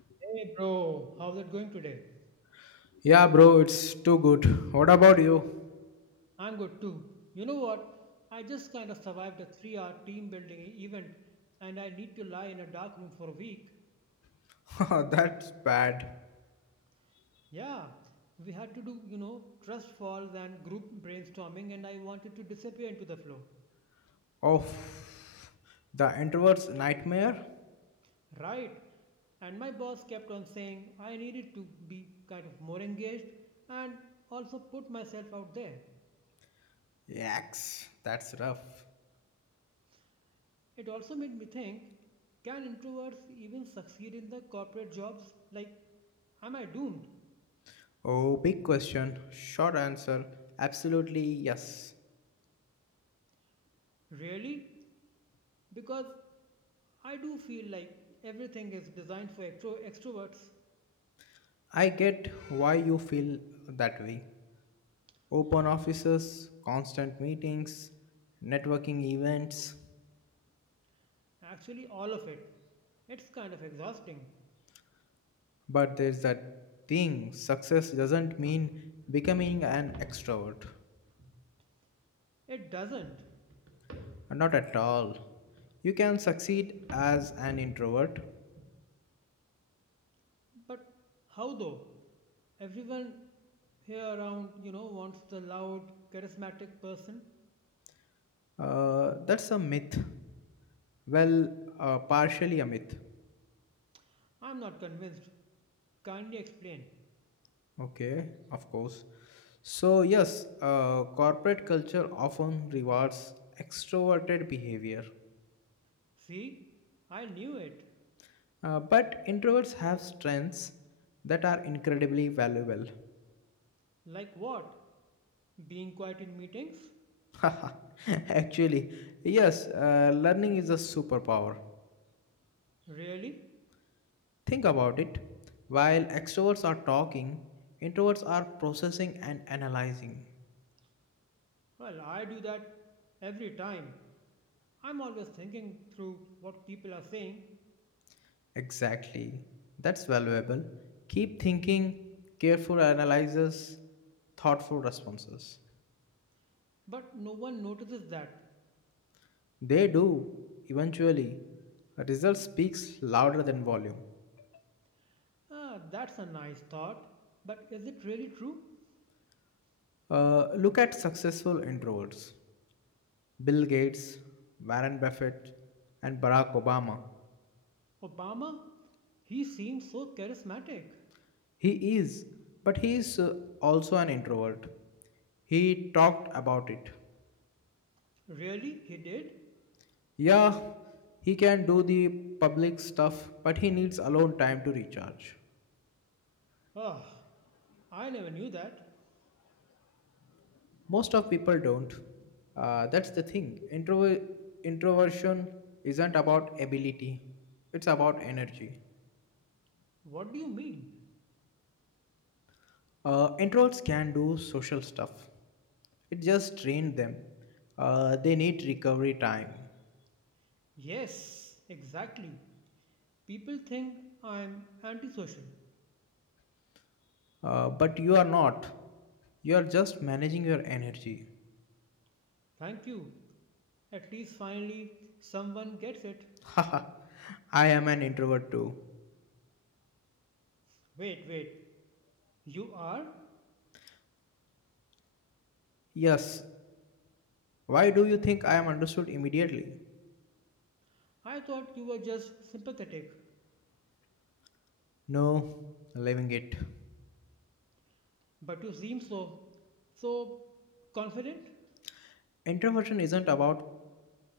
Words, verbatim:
Hey bro, how's it going today? Yeah, bro, it's too good. What about you? I'm good too. You know what? I just kind of survived a three hour team building event and I need to lie in a dark room for a week. That's bad. Yeah, we had to do, you know, trust falls and group brainstorming and I wanted to disappear into the flow. Of the introvert's nightmare? Right. And my boss kept on saying I needed to be kind of more engaged and also put myself out there. Yaks, that's rough. It also made me think, can introverts even succeed in the corporate jobs? Like, am I doomed? Oh, big question. Short answer absolutely yes. Really? Because I do feel like everything is designed for extro- extroverts. I get why you feel that way. Open offices, constant meetings, networking events. Actually, all of it. It's kind of exhausting. But there's that thing success doesn't mean becoming an extrovert. It doesn't. Not at all. You can succeed as an introvert. But how though? Everyone here around, you know, wants the loud, charismatic person. Uh, that's a myth. Well, uh, partially a myth. I'm not convinced. Kindly explain. Okay, of course. So, yes, uh, corporate culture often rewards extroverted behavior. See? I knew it. Uh, but introverts have strengths that are incredibly valuable. Like what? Being quiet in meetings? Actually, yes, uh, learning is a superpower. Really? Think about it. While extroverts are talking, introverts are processing and analyzing. Well, I do that every time. I'm always thinking through what people are saying. Exactly. That's valuable. Keep thinking, careful analysis, thoughtful responses. But no one notices that. They do, eventually. A result speaks louder than volume. Ah, that's a nice thought. But is it really true? Uh, look at successful introverts Bill Gates, Warren Buffett, and Barack Obama. Obama? He seems so charismatic. He is, but he is uh, also an introvert. He talked about it. Really? He did? Yeah, he can do the public stuff, but he needs alone time to recharge. Oh, I never knew that. Most of people don't. Uh, that's the thing. Intro- introversion isn't about ability, it's about energy. What do you mean? Uh, introverts can do social stuff, it just drained them. Uh, they need recovery time. Yes, exactly. People think I'm antisocial. Uh, but you are not. You are just managing your energy. Thank you. At least finally someone gets it. Haha, I am an introvert too. Wait, wait. You are? Yes. Why do you think I am understood immediately? I thought you were just sympathetic. No, living it. But you seem so, so confident. Introversion isn't about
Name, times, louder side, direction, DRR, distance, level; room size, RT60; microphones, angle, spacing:
voice 1, 0.2-2.1 6.4-7.1 7.3-7.8 8.3-11.1 11.6-13.6 17.5-18.0 18.4-23.4 28.3-28.8 29.4-33.3 33.7-34.0 34.3-35.8 40.8-41.9 42.4-45.7 46.4-47.1 54.1-54.7 55.7-56.2 57.0-57.9 58.2-60.5 71.4-72.5 73.1-74.3 82.5-83.2 90.5-90.8 91.3-91.8 92.6-93.2 93.9-97.3 104.4-105.3 106.0-106.9 116.2-116.6 117.1-117.8 124.1-124.7 125.6-126.9 132.9-133.5 141.8-142.7 143.2-143.9 144.8-147.5 156.9-158.4 165.5-167.0 167.4-168.7 178.0-178.6 179.3-181.0 188.3-189.4 196.7-197.2 197.9-198.8 210.0-210.9 220.8-222.4 223.3-225.5 232.6-233.1 233.9-234.9 235.2-236.3 241.0-241.6 242.5-243.1 251.2-253.2 258.4-259.4 260.0-260.4 260.9-261.5, right 3 dB, 25° right, 11 dB, 0.4 m, -41 dB
voice 2, 3.0-5.5 14.7-15.3 15.7-16.0 24.4-25.1 25.9-27.4 37.1-38.5 48.0-50.2 50.6-51.9 61.7-63.4 63.7-64.2 65.3-67.9 68.4-69.7 75.7-76.4 76.9-78.7 79.1-80.7 84.3-85.1 85.8-88.1 98.6-100.1 101.1-101.5 101.8-102.8 107.8-108.3 108.7-108.9 109.7-113.2 113.7-115.0 118.6-120.7 121.2-122.9 127.4-127.7 128.0-128.8 129.2-131.6 134.5-135.1 135.7-137.4 137.8-140.2 148.6-149.4 149.8-150.6 151.1-151.9 152.4-153.7 154.4-155.5 159.6-160.2 160.7-161.4 162.0-164.0 170.1-172.3 173.4-174.1 174.6-175.3 176.0-177.0 181.6-182.2 182.6-183.3 183.6-184.6 185.5-186.8 190.2-190.6 191.3-192.1 192.4-195.3 200.9-202.0 202.6-203.1 203.3-204.2 204.6-205.5 205.8-207.2 207.8-208.7 213.0-215.1 216.1-217.2 217.8-219.5 227.4-228.5 229.4-231.2 236.6-236.8 237.2-238.7 246.0-246.4 247.7-249.7 255.1-255.4 255.9-256.6 262.5-263.6, left 7 dB, 80° left, 17 dB, 0.4 m, -27 dB
sound 1, 78.4-80.8 81.0-81.3 81.8-81.9 82.6-84.1 84.5-88.7, right 1 dB, 70° right, 1.3 m, -47 dB
11.5 x 5.5 x 3.9 m, 1.3 s
head